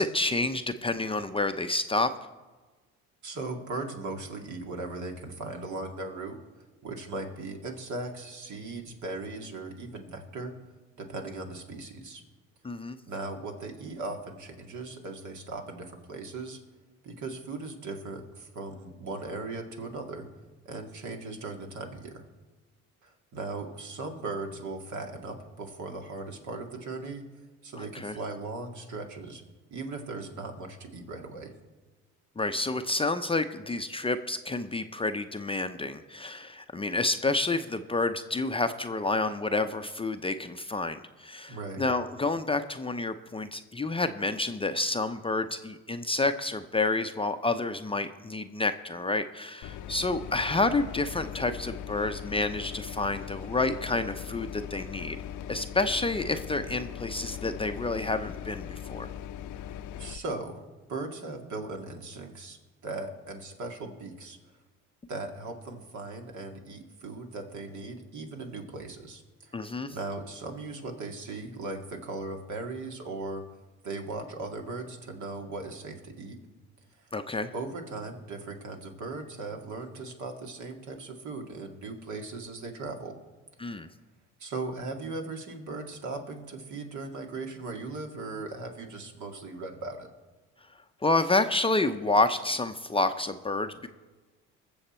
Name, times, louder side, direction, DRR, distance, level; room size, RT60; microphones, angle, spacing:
voice 1, 0.0-2.1 12.6-13.0 27.8-28.2 32.4-55.2 55.5-59.1 69.5-70.0 77.1-77.5 83.6-83.9 91.0-93.9, left 2 dB, 15° left, 8 dB, 0.6 m, -29 dB
voice 2, 3.2-6.4 6.8-10.6 11.0-12.2 13.1-16.6 17.0-20.3 20.6-22.3 23.0-27.2 27.6-29.4 29.7-31.5 41.5-41.8 60.0-60.6 60.9-64.4 65.1-69.6 69.9-73.4 73.8-76.4 77.5-83.2 84.4-90.1, right 3 dB, 60° right, 3 dB, 2.3 m, -38 dB
sound 1, 49.6-60.2, left 9 dB, 65° left, 0.7 m, -40 dB
21.0 x 7.2 x 4.4 m, 1.3 s
supercardioid pair, 75°, 33 cm